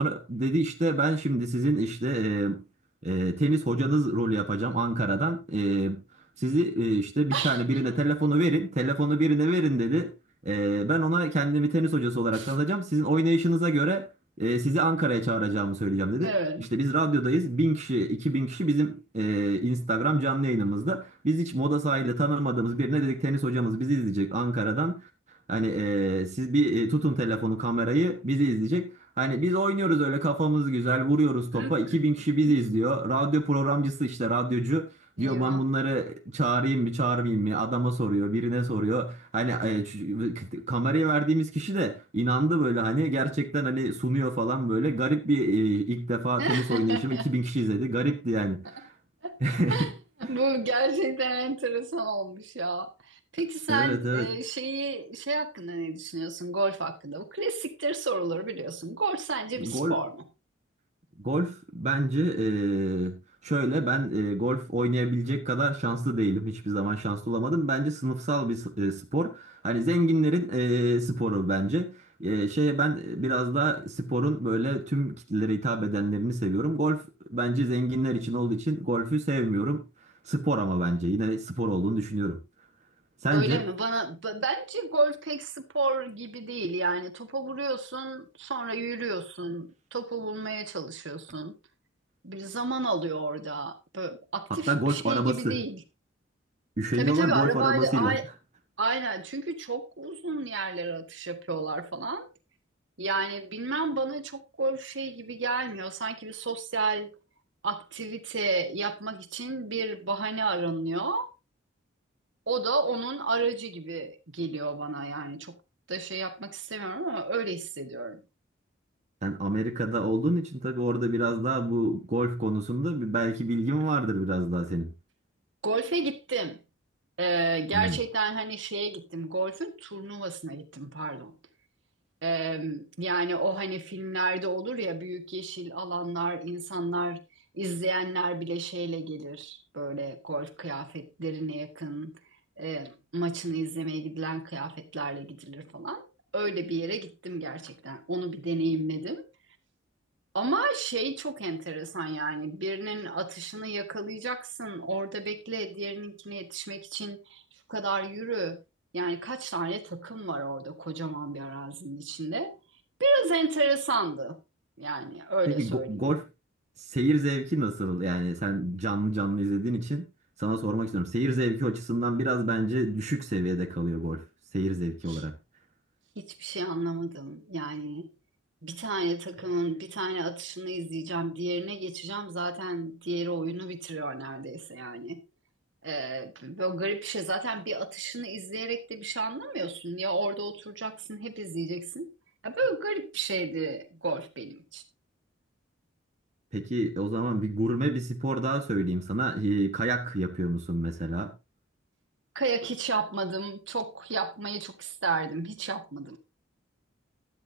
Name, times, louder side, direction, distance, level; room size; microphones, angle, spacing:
voice 1, 0.0-2.6 3.0-6.0 6.4-10.1 10.4-14.1 14.4-16.3 16.6-25.1 25.5-28.9 29.2-34.9 35.2-48.9 49.4-49.9 50.2-50.3 53.7-54.3 59.6-60.0 61.2-71.9 72.2-79.8 80.2-82.4 83.2-83.6 94.7-95.6 96.8-98.2 119.2-124.9 127.7-128.0 165.5-166.2 166.9-170.1 170.4-174.2 174.5-175.4 196.5-201.3, right 2 dB, 35° right, 1.4 m, -26 dB
voice 2, 7.3-7.9 12.3-12.5 16.2-16.7 31.5-32.0 32.5-32.6 35.2-35.6 46.4-47.3 49.2-49.9 50.3-60.2 83.3-91.5 92.2-95.8 97.0-98.2 98.8-102.3 103.0-107.1 107.6-111.3 112.5-115.5 115.9-118.2 125.6-126.6 127.2-131.3 132.2-137.2 137.5-142.1 142.6-146.1 146.3-149.2 150.3-157.4 157.7-158.6 158.9-162.5 163.0-164.4 164.8-166.1 175.1-175.2 176.1-178.1 178.6-185.2 185.8-192.1 192.4-194.8 202.3-206.2, right 3 dB, 75° right, 1.7 m, -31 dB
13.0 x 12.0 x 2.8 m
head